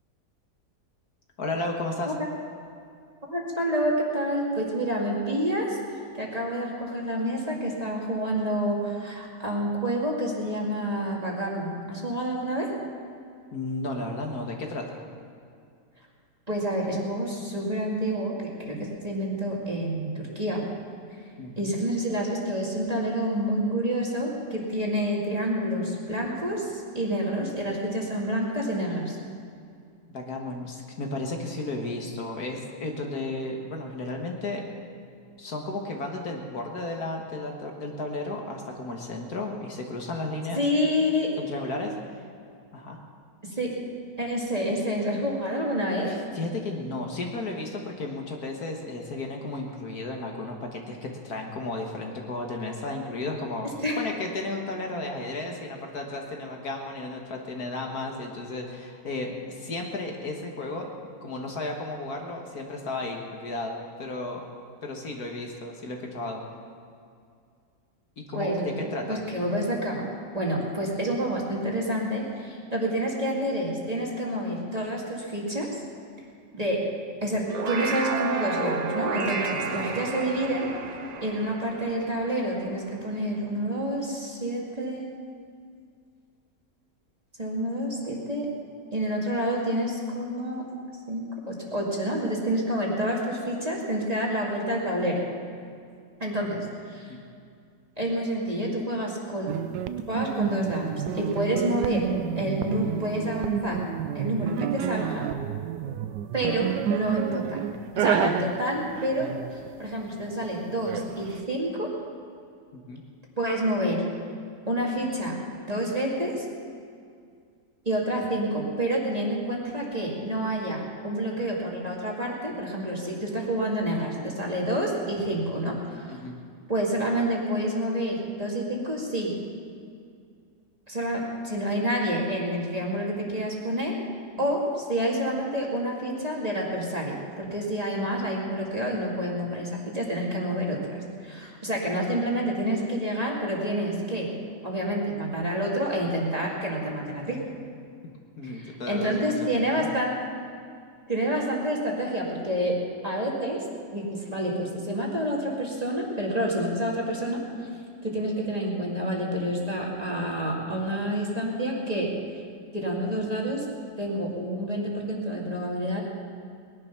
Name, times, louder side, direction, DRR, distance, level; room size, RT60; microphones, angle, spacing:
voice 1, 1.4-2.1 13.5-15.0 21.4-21.7 30.1-34.6 35.4-40.7 41.4-41.9 42.7-43.0 46.0-60.9 61.2-64.5 64.8-66.4 68.3-69.6 79.7-79.9 96.4-96.5 97.1-97.2 112.7-113.0 126.1-126.3 148.4-149.9, left 2 dB, 60° left, 1 dB, 2.0 m, -34 dB
voice 2, 3.3-12.7 16.5-18.3 18.6-20.6 21.6-29.2 40.6-41.3 43.4-43.7 44.2-46.1 53.8-54.0 68.3-68.7 69.1-70.0 70.3-75.7 76.5-76.8 77.2-80.7 81.2-85.0 87.4-88.5 88.9-90.6 91.1-95.2 96.2-97.1 98.0-99.5 100.1-102.0 102.4-103.8 104.1-105.2 106.3-107.7 108.0-111.9 113.4-114.0 114.7-115.3 115.7-116.4 117.9-126.2 126.7-129.4 130.9-133.9 134.4-144.3 144.6-147.4 148.4-150.1 151.1-152.8 153.0-153.6 153.9-157.7 158.0-162.1 162.7-163.6 164.0-166.0, equal, 20° right, -3 dB, 2.2 m, -28 dB
sound 1, 77.3-82.9, right 4 dB, 45° right, 0.5 m, -32 dB
sound 2, 99.5-110.0 110.9-111.4, right 9 dB, 80° right, 1.2 m, -30 dB
20.0 x 11.0 x 5.9 m, 2.3 s
omnidirectional pair, 1.8 m